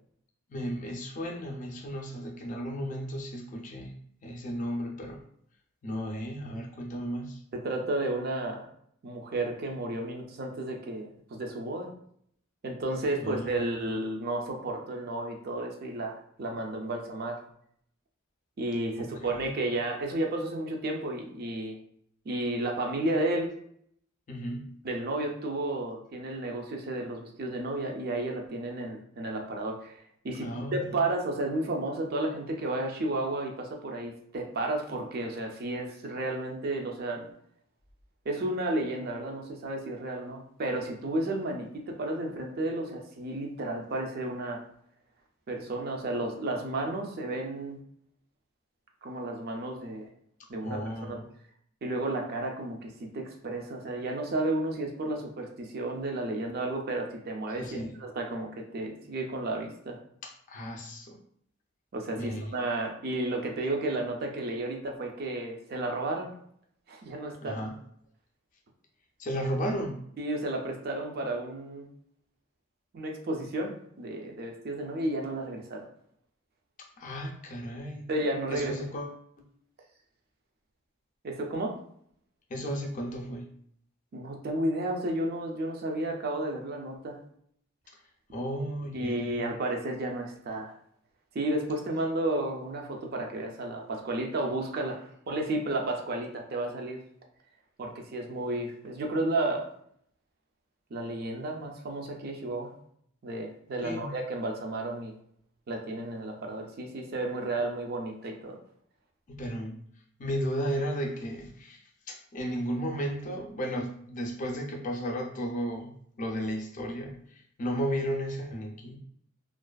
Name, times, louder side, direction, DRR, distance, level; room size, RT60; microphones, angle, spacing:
voice 1, 0.5-4.0 4.2-5.2 5.8-7.4 13.2-13.8 19.0-19.6 24.3-24.7 30.4-30.9 50.6-51.2 57.6-57.9 60.2-61.2 62.1-62.6 67.4-67.7 69.2-70.0 76.8-78.1 78.5-79.5 82.5-83.5 88.3-89.5 103.8-104.1 109.3-109.8 110.2-111.8 112.1-115.9 116.2-119.0, equal, 40° left, 1 dB, 0.4 m, -34 dB
voice 2, 7.5-8.6 9.0-11.9 12.6-17.4 18.6-21.8 22.3-23.5 24.8-37.3 38.3-44.6 45.5-47.8 49.0-50.1 50.5-51.2 51.8-60.0 61.9-66.3 66.9-67.6 70.2-71.9 72.9-75.9 78.1-78.7 81.2-81.8 84.1-87.2 88.9-90.7 91.3-97.0 97.8-99.7 100.9-102.7 103.2-105.1 105.7-108.6, right 2 dB, 50° right, 2 dB, 0.4 m, -32 dB
2.4 x 2.3 x 2.2 m, 0.66 s
head